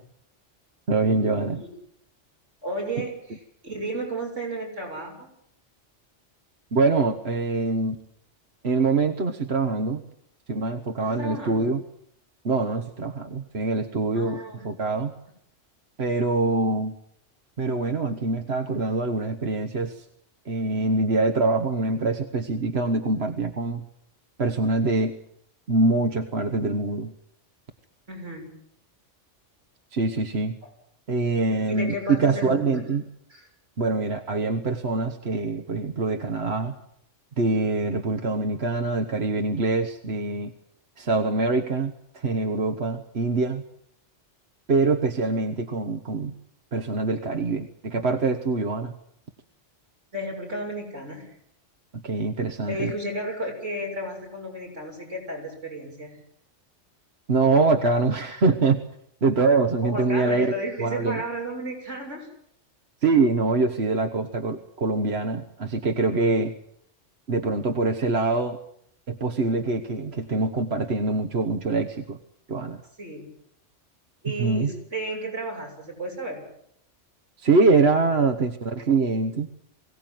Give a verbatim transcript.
Todo bien, Joana. Oye, y dime cómo se está yendo en el trabajo. Bueno, en, en el momento no estoy trabajando, estoy más ¿No enfocado estás en el trabajando? estudio. No, no, no estoy trabajando, estoy en el estudio Ah, enfocado, pero, pero bueno, aquí me estaba acordando de algunas experiencias en mi día de trabajo en una empresa específica donde compartía con personas de muchas partes del mundo. ujú. Sí, sí, sí. ¿Y de qué Eh, y partes del mundo? casualmente, bueno, mira, habían personas que, por ejemplo, de Canadá, de República Dominicana, del Caribe en inglés, de South America, de Europa, India, pero especialmente con, con personas del Caribe. ¿De qué parte eres tú, Johanna? De República Dominicana. Ok, Eh, interesante. escuché que, reco- que trabajas con dominicanos, ¿y qué tal de experiencia? No, bacano. De todo, son ¿Cómo gente muy acá? alegre, ¿Es muy difícil para amable. hablar dominicano? Sí, no, yo sí de la costa col- colombiana, así que creo que de pronto por ese lado es posible que, que- que estemos compartiendo mucho, mucho léxico, Joana. Sí. ¿Y Ujú. en qué trabajaste? ¿Se puede saber? Sí, era atención al cliente,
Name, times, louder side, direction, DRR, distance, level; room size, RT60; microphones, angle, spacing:
voice 1, 0.9-1.6 6.7-8.0 8.6-10.0 10.5-11.8 12.4-14.4 14.6-15.1 16.0-17.0 17.6-20.1 20.4-23.8 24.4-25.1 25.7-27.1 29.9-30.6 31.1-33.0 33.8-36.8 37.4-40.5 41.0-43.6 44.7-46.3 46.7-48.9 52.0-52.9 57.3-58.8 59.2-60.5 60.8-61.2 63.0-66.5 67.3-68.6 69.1-72.2 72.5-72.8 74.4-74.7 77.4-79.5, right 3 dB, 60° right, 7 dB, 1.6 m, -24 dB
voice 2, 2.6-5.3 11.0-11.7 14.1-14.7 28.1-28.5 31.7-32.8 33.3-33.5 48.8-48.9 50.1-51.4 52.7-56.2 59.8-62.3 66.2-66.3 73.0-73.3 74.2-76.5, right 1 dB, 80° right, 0 dB, 7.3 m, -33 dB
23.0 x 17.5 x 9.3 m, 0.72 s
omnidirectional pair, 1.2 m